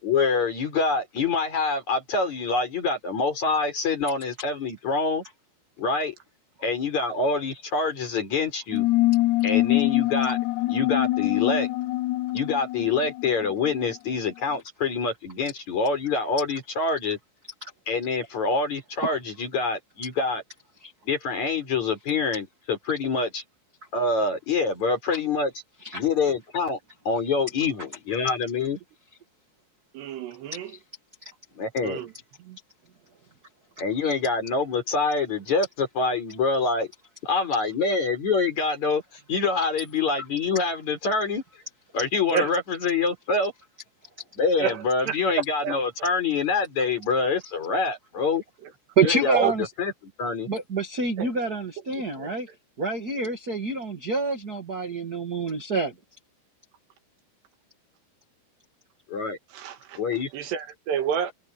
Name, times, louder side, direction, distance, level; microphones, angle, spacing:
voice 1, 0.0-5.2 5.8-6.1 6.6-8.9 9.4-10.4 10.7-11.7 12.3-17.2 17.9-20.4 21.0-23.4 23.9-25.5 25.9-26.8 27.1-28.8 31.5-32.0 33.8-36.9 37.2-41.4 41.9-43.5 44.4-48.4 49.0-49.9 50.2-50.5 59.1-59.4 60.0-60.3, left 4 dB, 45° left, 6.1 m, -26 dB
sound 1, 8.7-13.9, left 18 dB, 85° left, 2.8 m, -24 dB
voice 2, 29.9-30.8 31.8-32.1 32.4-32.6 42.3-42.5 44.6-45.2 45.6-45.8 49.0-49.5 51.2-51.3 52.2-52.3 59.5-60.0 60.3-61.3, right 8 dB, 75° right, 3.9 m, -29 dB
voice 3, 49.0-49.7 50.5-52.5 52.8-55.9, right 4 dB, 35° right, 1.7 m, -27 dB
omnidirectional pair, 4.9 m